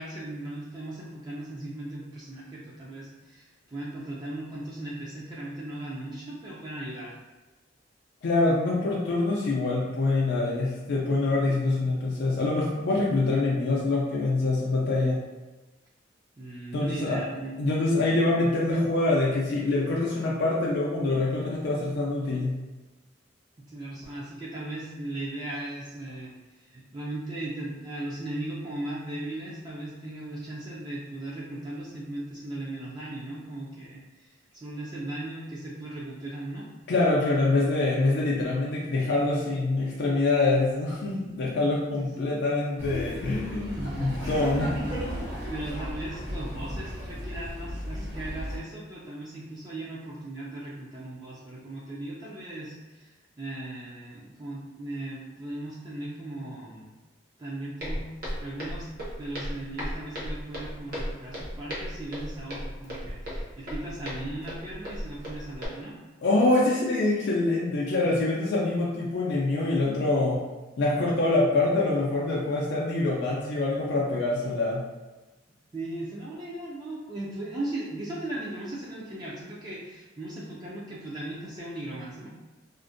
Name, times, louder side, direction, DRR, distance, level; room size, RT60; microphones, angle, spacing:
voice 1, 0.0-7.1 16.4-17.6 23.6-26.3 26.6-36.7 42.0-42.3 43.7-44.2 45.5-56.9 57.4-58.0 58.4-58.9 59.2-66.0 75.7-82.3, right 1 dB, 20° right, -7 dB, 0.3 m, -37 dB
voice 2, 8.2-15.2 16.7-17.2 17.6-22.6 36.9-44.8 66.2-70.4 70.8-74.8, left 2 dB, 60° left, -4 dB, 0.4 m, -25 dB
Laughter, 42.8-48.6, equal, 65° right, 1.2 m, -35 dB
Walk footsteps, 57.8-65.7, equal, 50° right, 0.7 m, -36 dB
2.4 x 2.1 x 2.5 m, 1.2 s
head